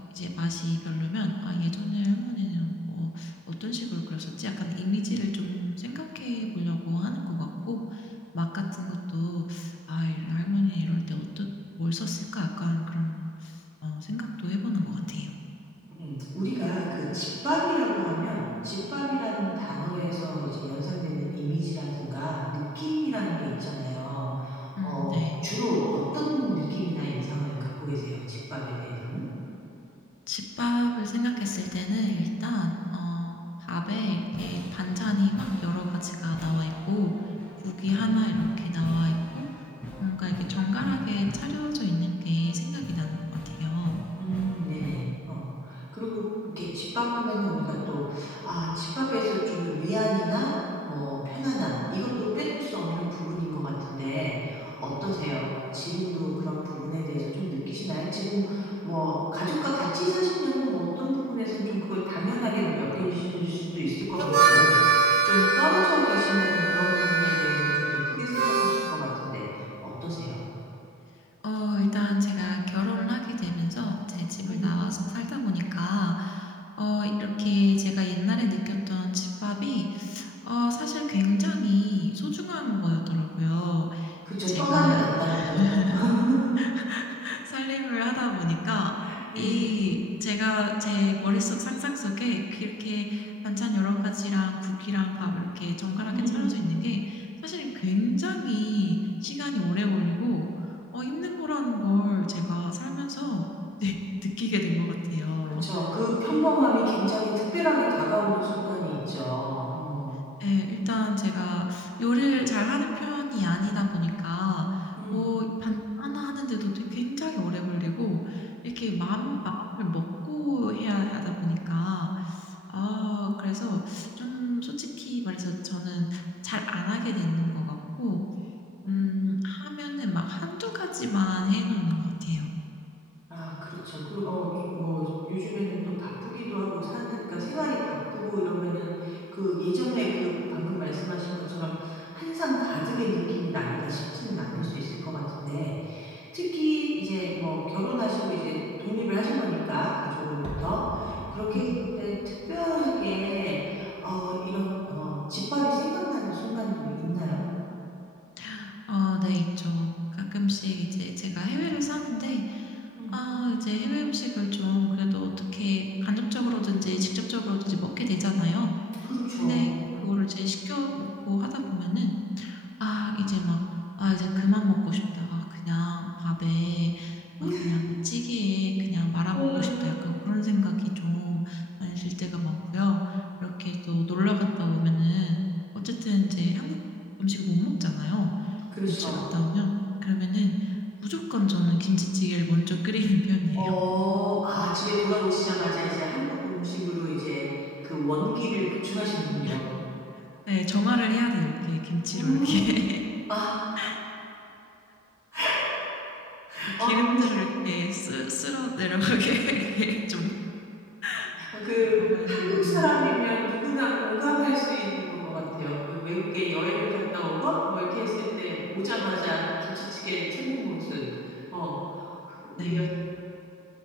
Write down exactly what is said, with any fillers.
이제 맛이 별로면 '아 예전에 할머니는 어 어떤 식으로 그렸었지?' 약간 이미지를 좀 생각해 보려고 하는 것 같고 맛 같은 것도 '아 이 할머니 이럴 때 어떤 뭘 썼을까?' 약간 그런 어 생각도 해 보는 것 같아요. 음 우리가 그 집밥이라고 하면 집밥이라는 단어에서 이제 연상되는 이미지라든가 느낌이라는 게 있잖아요. 음 어 네. 주로 어떤 느낌이나 인상을 갖고 계세요? 집밥에 대해서는? 집밥을 생각했을 때는 일단 어 밥에 이렇게 반찬이 막 여러 가지가 나와 있고 국이 하나 이렇게 나와 있고 뭔가 이렇게 정갈하게 차려져 있는 게 생각이 나는 것 같아요. 음 네네. 어 그리고 이렇게 집밥 하면은 우리가 또 아 집밥에서 주는 위안이나 뭐 편안함 이것도 빼놓을 수 없는 부분인 것 같은데 어떠세요? 지금도 그런 부분에 대해서 좀 느끼시나요? 지금 뭐 가족과 같이 사시면은 뭐 어떤 부분에서는 좀 그걸 당연하게 여기실 수도 있을 것 같고 좀 떨어져 계시면은 그런 부분에 대해서는 좀 더 크게 생각하실 것 같은데 어떠세요? 어 일단 제가 결혼을 하게 되면서 제 집을 나와서 살다 보니까 어 이렇게 제가 옛날에 느꼈던 집밥이 어 사실 굉장히 소중한 거였더라고요. 그쵸. 떠나면 제가 안 따라가죠. 살림을 하다 보니까 이 제가 제 머릿속 상상 속에 그렇게 반찬 여러 가지랑 국이랑 밥 이렇게 정갈하게 차려져 있는 게 사실 굉장히 시간이 오래 걸리고 어 힘든 거라는 걸 제가 살면서 네 느끼게 된 것 같아요. 그쵸. 그 평범함이 굉장히 특별하게 다가오는 순간이 있죠. 음. 예. 일단 제가 요리를 잘하는 편이 아니다 보니까 음. 뭐 반찬 하나 하는데도 되게 굉장히 오래 걸리고 이렇게 마음 마음을 먹고 해야 하다 보니까 아 그래서 좀 솔직히 말해서 저는 잘 안 하게 되는 것 같고 음 하면은 막 한두 가지만 해 놓는 것 같아요. 아 그렇죠. 그 어 뭐 요즘에는 또 바쁘기도 하고 사는 그러니까 생활이 바쁘고 이러면은 그 예전에 그 방금 말씀하신 것처럼 한상 가득의 느낌이 나기가 쉽지는 않을 수 있을 것 같은데 특히 이제 뭐 결혼하시고 이제 독립을 하신 거니까 가족으로부터. 그렇게 했을 네. 때 특별하게 어 이런 어 집밥이 생각나는 순간이 좀 있나요? 아 네 있죠. 가끔씩 이제 제가 해외를 사는데 음. 아 이제 해외 음식을 좀 그래도 어떻게 간접적으로든지 직접적으로든지 먹게 되잖아요. 근데 그렇죠. 그거를 이제 시켜 먹고 하다 보면은 아 이제 막 '아 이제 그만 먹고 싶다. 아 그냥 밥에 어 그냥 찌개에 그냥 말아 먹고 싶다.' 약간 그런 생각이 좀 많이 들 때가 많고요. 이렇게 또 놀러 갔다 오면은 어쨌든 이제 한국 음식을 못 먹잖아요, 며칠 그렇죠. 갔다 오면. 그러면은 무조건 저는 김치찌개를 먼저 끓이는 편이에요. 어. 아 집에 돌아오시자마자 이제 한국 음식으로 이제 그 원기를 보충하시는군요. 네. 정화를 해야 돼요, 이렇게 김치로 음. 이렇게. 아. 어. 기름들을 이렇게 쓸 쓸어 내려가게 이렇게 좀 그 먹어야 한국 되는데 사람이면 누구나 공감할 수 있는 것 같아요. 그 외국에 여행을 갔다 오건 뭐 이렇게 했을 때 오자마자 김치찌개를 찾는 모습. 어 그 우리가 네.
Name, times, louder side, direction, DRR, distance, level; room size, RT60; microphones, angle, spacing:
voice 1, 0.1-3.3 3.6-11.5 11.7-13.3 13.8-15.3 24.7-25.5 30.3-37.1 37.6-39.4 40.0-44.0 71.4-84.2 84.5-85.0 85.3-86.0 86.6-100.5 100.9-104.0 104.2-105.7 110.4-128.3 128.8-132.5 151.5-151.9 158.4-162.8 163.1-169.1 169.4-169.7 170.0-173.6 174.0-185.4 185.7-186.8 187.2-188.6 189.0-189.7 190.0-193.7 199.5-199.6 200.5-203.0 203.8-204.0 205.4-205.7 206.8-210.3 211.0-211.4 212.0-212.9 222.6-222.9, left 2 dB, 60° left, 4 dB, 0.5 m, -28 dB
voice 2, 15.9-29.2 44.2-50.5 50.8-70.4 74.5-74.7 84.2-86.6 89.0-89.7 96.1-96.6 105.4-110.2 115.0-115.2 128.8-129.0 133.3-151.7 152.0-152.2 152.5-157.4 162.9-163.2 169.0-170.1 177.4-177.7 179.3-179.8 188.7-189.2 193.6-199.8 202.1-202.8 203.3-203.7 205.3-205.5 206.5-207.3 211.4-222.9, equal, 15° right, -10 dB, 1.3 m, -29 dB
sound 1, 33.6-45.0, left 1 dB, 5° left, 0.5 m, -41 dB
Harmonica, 64.0-69.0, right 3 dB, 50° right, 0.5 m, -23 dB
sound 2, 150.4-155.4 155.6-155.7, right 1 dB, 30° right, 1.2 m, -43 dB
7.2 x 4.5 x 4.4 m, 2.9 s
head